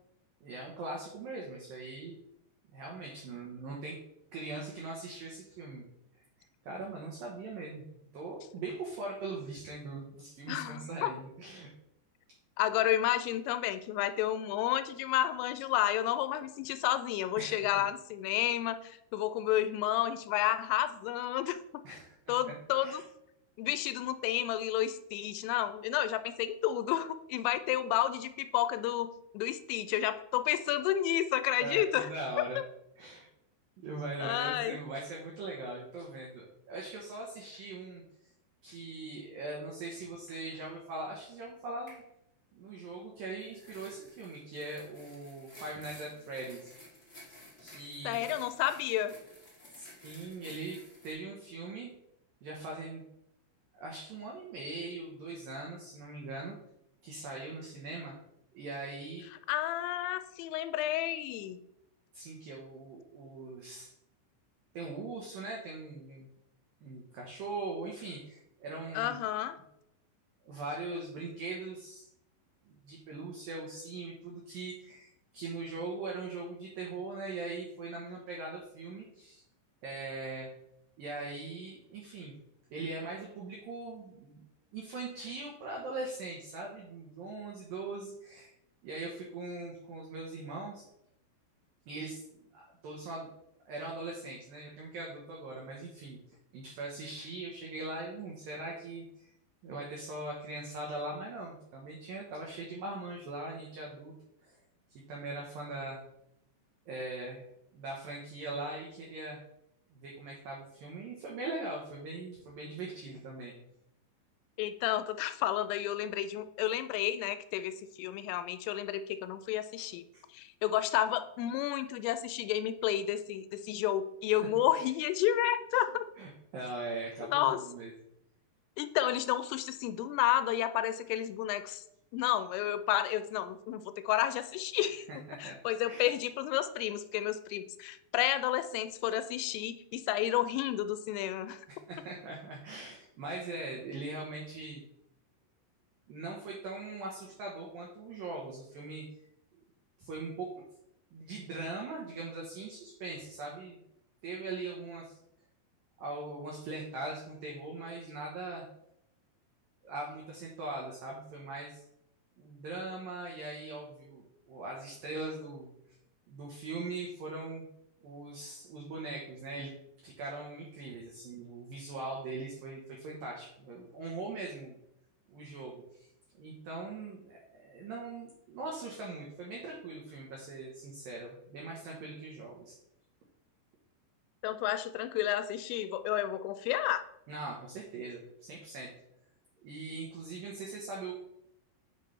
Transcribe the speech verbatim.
E é um clássico mesmo, isso aí realmente não, não tem criança que não assistiu esse filme. Caramba, não sabia mesmo. Tô bem por fora pelo visto hein, dos filmes que vão sair. Agora eu imagino também que vai ter um monte de marmanjo lá. Eu não vou mais me sentir sozinha. Eu vou chegar lá no cinema, eu vou com meu irmão, a gente vai arrasando. Todos, todos vestidos no tema, Lilo e Stitch. Não, não, eu já pensei em tudo. E vai ter o balde de pipoca do, do Stitch. Eu já tô pensando nisso, acredita? É, que da hora. Vai, não, vai, ser, vai ser muito legal, eu tô vendo. Acho que eu só assisti um que, eu não sei se você já ouviu falar, acho que já ouviu falar no jogo que aí inspirou esse filme, que é o Five Nights at Freddy's. Que, sério? Eu não sabia. Sim, ele teve um filme já fazem, acho que um ano e meio, dois anos, se não me engano, que saiu no cinema, e aí... Ah, sim, lembrei! Sim, que é o, os... Tem um urso, né? Tem um, um cachorro, enfim. Eram uh-huh. vários brinquedos de pelúcia, ursinho e tudo que, que no jogo era um jogo de terror, né? E aí foi na mesma pegada do filme. É, e aí, enfim, ele é mais o público infantil para adolescente, sabe? onze, doze. E aí eu fui com, com os meus irmãos. E eles todos são, eram adolescentes, né? Eu tenho que é adulto agora, mas enfim. A gente foi assistir, eu cheguei lá e, hum, será que vai ter só a criançada lá? Mas não, também tinha, tava cheio de marmanjos lá, gente adulto, que também era fã da, é, da franquia lá e queria ver como é que tava o filme. E foi bem legal, foi bem, foi bem divertido também. Então, tu tá falando aí, eu lembrei de um, eu lembrei, né, que teve esse filme, realmente, eu lembrei porque que eu não fui assistir. Eu gostava muito de assistir gameplay desse, desse jogo, e eu morria de medo. Ah, é, acabou mesmo. Então, eles dão um susto assim, do nada, e aparecem aqueles bonecos. Não, eu, eu, paro, eu disse, não, não vou ter coragem de assistir. Pois eu perdi pros meus primos, porque meus primos pré-adolescentes foram assistir e saíram rindo do cinema. Mas é, ele realmente não foi tão assustador quanto os jogos. O filme foi um pouco de drama, digamos assim, e suspense, sabe? Teve ali algumas, algumas flertadas com terror, mas nada muito acentuado, sabe? Foi mais drama, e aí, óbvio, as estrelas do, do filme foram os, os bonecos, né? Ficaram incríveis, assim, o visual deles foi, foi fantástico, honrou mesmo o jogo. Então, não, não assusta muito, foi bem tranquilo o filme, pra ser sincero, bem mais tranquilo que os jogos. Então tu acha tranquilo assistir? Eu, eu vou confiar? Não, com certeza, cem por cento. E inclusive, não sei se você sabe, eu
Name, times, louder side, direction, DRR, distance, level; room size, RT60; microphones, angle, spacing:
voice 1, 0.4-2.2 2.7-4.0 4.3-5.9 6.6-7.9 8.1-11.7 17.4-17.9 21.8-22.5 22.8-23.0 31.6-32.6 33.0-33.3 33.8-38.0 38.6-42.0 42.5-46.7 47.6-48.3 49.7-50.8 51.0-51.9 52.4-53.0 53.7-56.6 57.0-58.1 58.5-59.2 62.1-63.9 64.7-66.3 66.8-69.2 70.4-72.1 72.7-79.4 79.8-80.5 81.0-82.3 82.7-84.5 84.7-88.5 88.8-90.9 91.9-93.3 93.7-96.2 96.5-99.3 99.6-104.1 104.4-104.6 104.9-106.0 106.9-107.4 107.7-109.4 109.9-113.6 119.8-119.9 120.1-120.2 124.8-124.9 126.2-127.9 134.8-134.9 135.3-135.6 135.9-136.1 141.7-144.9 146.1-149.0 150.0-150.6 151.1-153.8 154.2-155.2 156.0-158.6 159.8-161.8 162.4-165.7 166.3-167.6 168.0-174.8 175.3-176.1 176.4-182.8 187.3-188.9 189.6-191.1, right 3 dB, 90° right, -1 dB, 2.0 m, -41 dB
voice 2, 10.5-11.1 12.6-21.6 21.9-22.0 22.3-23.0 23.6-32.1 32.4-32.6 34.2-34.8 48.0-49.2 59.5-61.6 68.9-69.6 114.6-120.0 120.3-126.0 127.2-127.6 128.8-131.8 132.1-135.1 135.4-141.6 184.4-187.0, left 13 dB, 90° left, 12 dB, 3.2 m, -31 dB
sound 1, 39.9-40.0 40.3-40.6 41.9-42.0 43.4-51.1, left 1 dB, 30° left, 0.9 m, -54 dB
9.2 x 5.6 x 3.3 m, 0.79 s
omnidirectional pair, 5.7 m